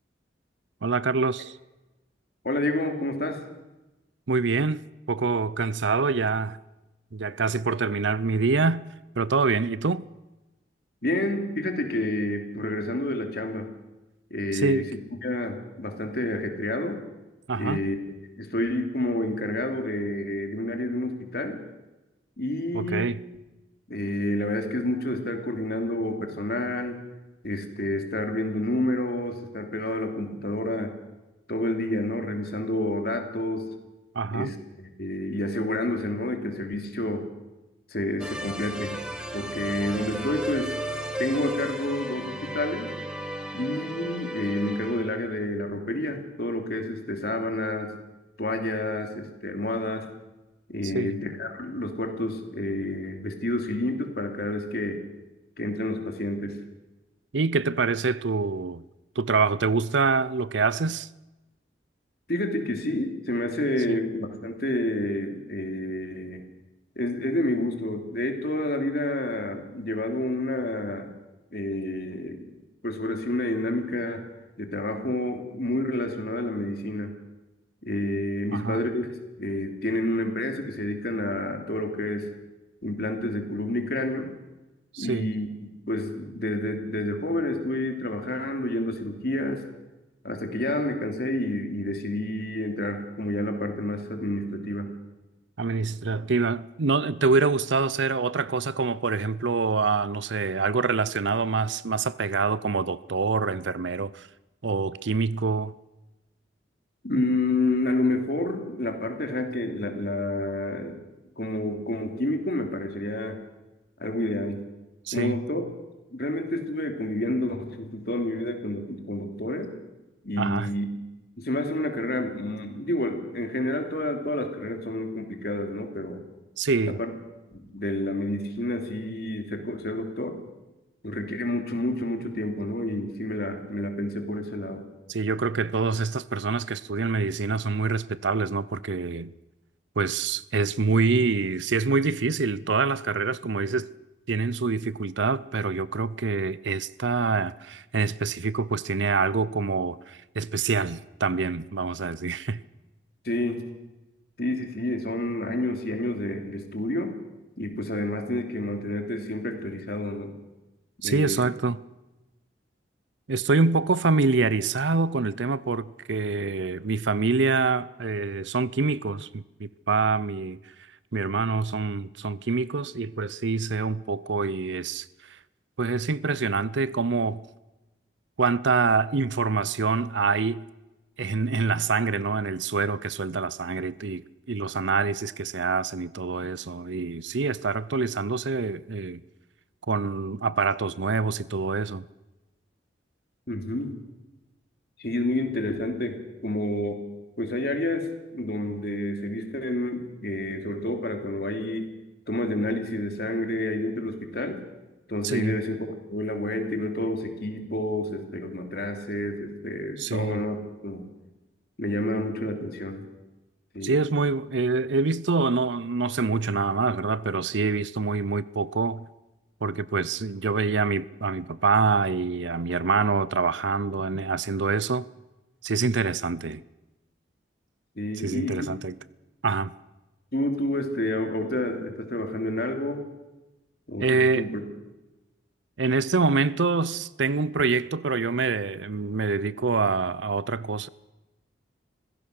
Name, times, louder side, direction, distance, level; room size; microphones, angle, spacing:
voice 1, 0.8-1.6 4.3-6.6 7.1-8.8 9.2-10.0 14.5-14.9 17.5-17.9 22.7-23.2 34.1-34.5 50.9-51.2 57.3-58.8 59.2-61.1 63.9-64.0 78.5-78.8 84.9-85.3 95.6-104.3 104.6-105.7 115.1-115.4 120.4-120.7 126.6-127.0 135.1-139.3 140.0-143.9 144.3-152.6 161.0-161.8 163.3-170.6 171.1-175.1 175.8-177.4 178.4-180.6 181.2-189.2 189.9-192.1 205.2-205.6 210.0-210.4 213.8-219.1 219.6-225.1 225.6-226.6 228.2-228.9 229.4-229.7 234.0-234.5 235.8-240.9, right 4 dB, 80° right, 0.7 m, -25 dB
voice 2, 2.4-3.4 11.0-13.7 14.3-14.8 15.2-17.0 17.6-18.0 18.4-21.6 22.4-23.1 23.9-27.0 27.4-30.9 31.5-33.7 34.3-37.3 37.9-38.9 39.3-40.7 41.2-42.9 43.5-47.9 48.4-50.1 50.7-55.0 55.6-56.6 62.3-66.4 67.0-71.1 71.5-72.6 72.8-74.2 74.6-77.1 77.8-79.1 79.4-82.3 82.8-84.3 85.0-85.5 85.9-89.6 90.2-94.9 107.0-111.0 111.4-113.4 114.0-114.6 115.1-115.7 116.1-119.7 120.2-120.9 121.4-126.2 126.8-127.1 127.5-130.4 131.0-134.8 153.2-153.7 154.4-157.2 157.6-160.3 161.0-161.5 193.5-193.9 195.0-196.2 196.4-197.0 197.4-201.9 202.3-204.6 205.1-211.1 211.8-213.0 213.7-214.0 228.0-228.7 230.3-233.0 233.9-234.6, left 1 dB, 55° left, 2.8 m, -29 dB
sound 1, 38.2-45.4, right 1 dB, 5° right, 1.5 m, -34 dB
25.0 x 16.0 x 6.6 m
head